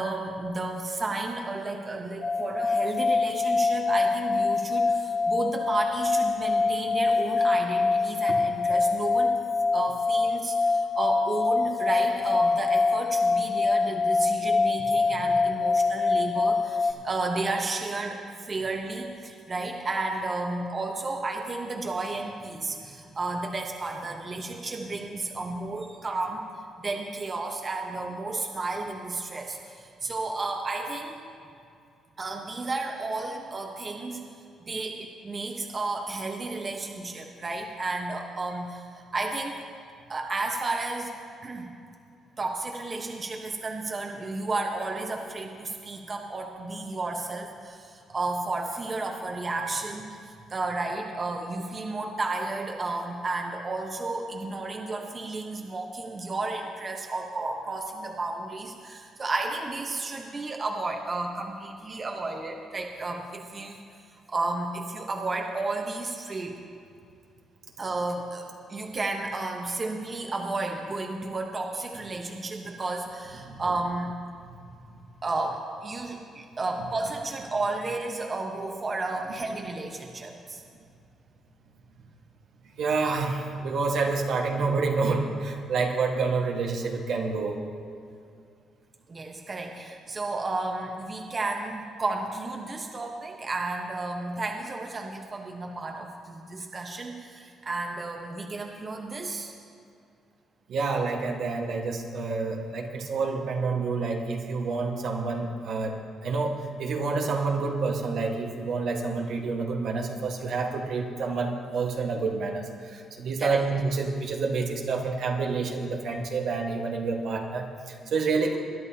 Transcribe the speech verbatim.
um, the sign or like uh, like for a healthy relationship, I think you should both the parties should maintain their own identities and interests. No one uh, feels uh, owned, right? Uh, the effort should be there, the decision making and emotional labor, uh, they are shared fairly, right? And um, also, I think the joy and peace. Uh, the best part, the relationship brings uh, more calm than chaos and uh, more smile than the stress. So uh, I think uh, these are all uh, things they it makes a healthy relationship, right? And uh, um, I think uh, as far as toxic relationship is concerned, you are always afraid to speak up or to be yourself uh, for fear of a reaction, uh, right? Uh, you feel more tired, um, and also ignoring your feelings, mocking your interests, or, or crossing the boundaries. So I think these should be avoid uh, completely avoided. Like um, if you um, if you avoid all these traits, uh, you can um, simply avoid going to a toxic relationship, because um, uh, you a person should always uh, go for a healthy relationships. Yeah, because at the starting nobody known like what kind of relationship it can go. Yes, correct. So um, we can conclude this topic, and um, thank you so much, Ankit, for being a part of this discussion. And um, we can upload this. Yeah, like at the end I just uh, like it's all depend on you, like if you want someone, uh, you know if you want a someone good person, like if you want like someone treat you in a good manner, so first you have to treat someone also in a good manner. So these are Correct. which is, which is the basic stuff in every relation with the friendship and even in your partner. So it's really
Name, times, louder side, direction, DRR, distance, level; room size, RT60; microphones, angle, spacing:
voice 1, 0.0-9.4 9.7-26.4 26.8-31.2 32.2-34.2 34.6-39.5 40.1-41.1 41.4-41.7 42.4-63.8 64.3-66.5 67.8-74.1 75.2-80.6 89.1-99.5 113.4-113.6, right 2 dB, 35° right, 2 dB, 1.1 m, -32 dB
sound 1, 2.2-16.9, left 4 dB, 30° left, 0.4 m, -24 dB
voice 2, 82.8-87.6 100.7-118.6, right 4 dB, 70° right, 1 dB, 1.5 m, -28 dB
21.5 x 10.5 x 2.9 m, 2.4 s
cardioid pair, 90°, 0 cm